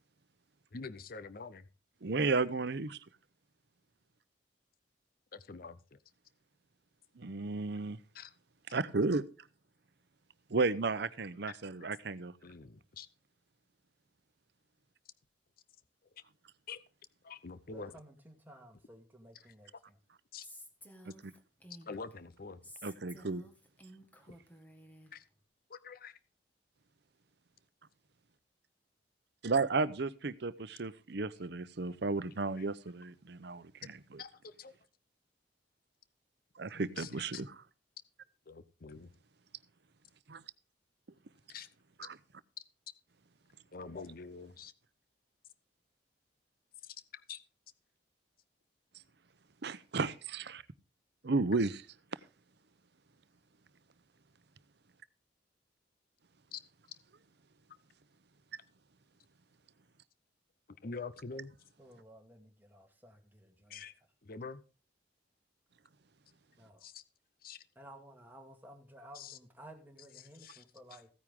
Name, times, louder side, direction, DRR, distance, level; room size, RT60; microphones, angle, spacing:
voice 1, 0.7-1.7 5.3-6.0 8.1-8.3 11.5-11.6 12.4-13.1 16.1-16.2 16.7-16.8 17.2-17.9 19.5-19.6 20.3-20.5 21.7-22.6 24.3-24.4 25.1-25.2 25.7-26.2 32.5-32.7 34.2-34.8 36.7-37.4 38.5-39.1 41.5-41.7 43.7-44.7 46.8-47.4 56.5-56.6 60.7-61.6 63.7-63.9 64.2-64.6 66.8-67.0 67.4-67.6 69.1-69.4 70.2-70.6 70.9-71.0, left 5 dB, 55° left, 14 dB, 0.7 m, -46 dB
voice 2, 2.0-3.0 7.2-8.0 8.7-9.2 10.5-12.3 21.2-21.3 22.8-23.4 29.4-33.7 36.6-37.5 40.3-40.4 49.6-50.6 51.2-51.7, right 3 dB, 65° right, 16 dB, 0.8 m, -33 dB
voice 3, 17.7-20.0 61.8-63.8 66.6-66.9 67.8-71.1, right 1 dB, 10° right, 3 dB, 2.2 m, -55 dB
Female speech woman speaking, 20.4-22.1 22.6-25.1, equal, 10° left, 1.7 m, -53 dB
15.5 x 9.6 x 3.7 m, 0.35 s
head